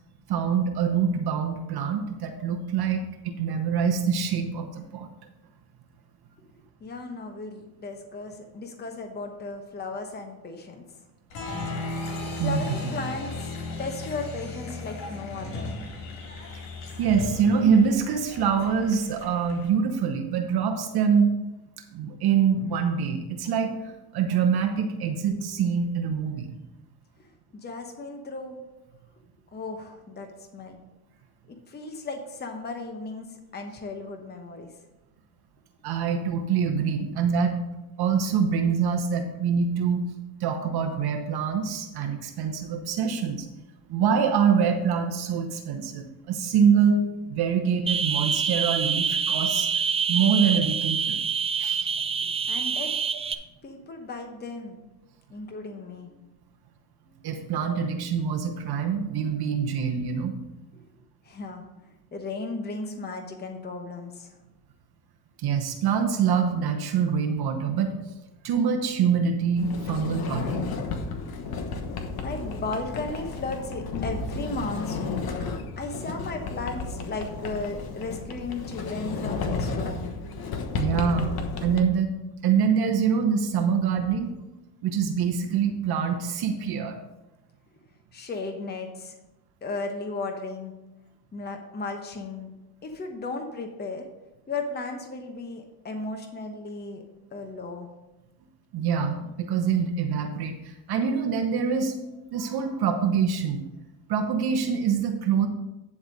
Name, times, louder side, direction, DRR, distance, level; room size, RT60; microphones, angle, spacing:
voice 1, 0.3-5.1 12.4-12.6 17.0-21.3 21.9-23.7 24.1-26.5 35.8-37.5 38.0-40.0 40.4-43.5 43.9-49.7 50.1-51.2 51.6-51.9 53.1-53.2 57.2-60.3 65.4-68.0 68.4-70.6 80.8-81.3 81.6-82.1 82.4-84.3 84.8-87.0 98.7-101.9 102.3-103.6 104.1-105.5, right 6 dB, 50° right, 5 dB, 1.0 m, -25 dB
voice 2, 6.8-11.0 12.4-15.7 27.2-27.3 27.5-28.6 29.5-30.8 31.5-34.7 52.5-52.9 53.6-54.8 55.3-56.3 57.1-57.3 61.2-61.6 62.1-64.4 71.9-75.1 75.8-80.1 88.1-89.1 89.6-90.7 91.3-92.5 92.8-94.1 94.5-97.0 97.3-97.9, left 3 dB, 20° left, 4 dB, 1.0 m, -35 dB
Applause, 11.3-19.7, left 2 dB, 70° left, 2.3 m, -36 dB
sound 1, 47.9-53.3, right 6 dB, 15° right, 0.4 m, -26 dB
Sliding door, 69.6-81.8, left 4 dB, 50° left, 1.3 m, -32 dB
10.5 x 3.6 x 6.3 m, 1.0 s
supercardioid pair, 90°, 48 cm